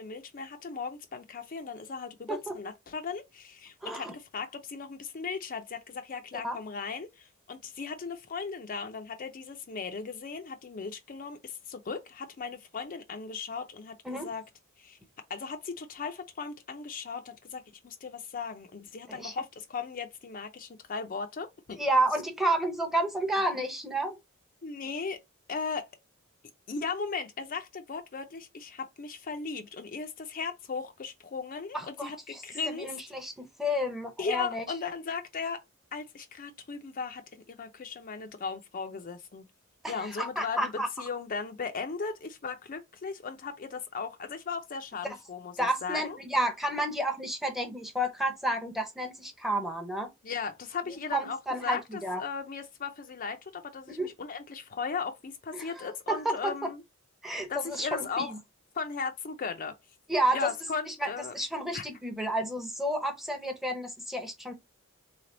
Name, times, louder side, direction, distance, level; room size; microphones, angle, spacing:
voice 1, 0.0-14.4 14.8-15.0 15.3-21.8 24.6-25.2 25.5-25.9 26.7-33.0 34.2-35.6 35.9-39.4 39.9-46.2 50.2-56.8 57.5-58.4 58.7-59.7 60.3-61.3 61.7-61.9, left 5 dB, 40° left, 0.5 m, -37 dB
voice 2, 3.8-4.1 6.4-6.6 14.0-14.3 19.1-19.3 21.8-24.2 31.7-32.4 32.7-34.6 39.8-40.9 45.0-45.1 45.6-50.1 51.1-52.2 53.9-54.1 55.5-55.7 56.1-56.7 57.2-58.4 60.1-60.5 60.9-64.5, right 1 dB, ahead, 0.7 m, -31 dB
3.4 x 3.3 x 3.8 m
head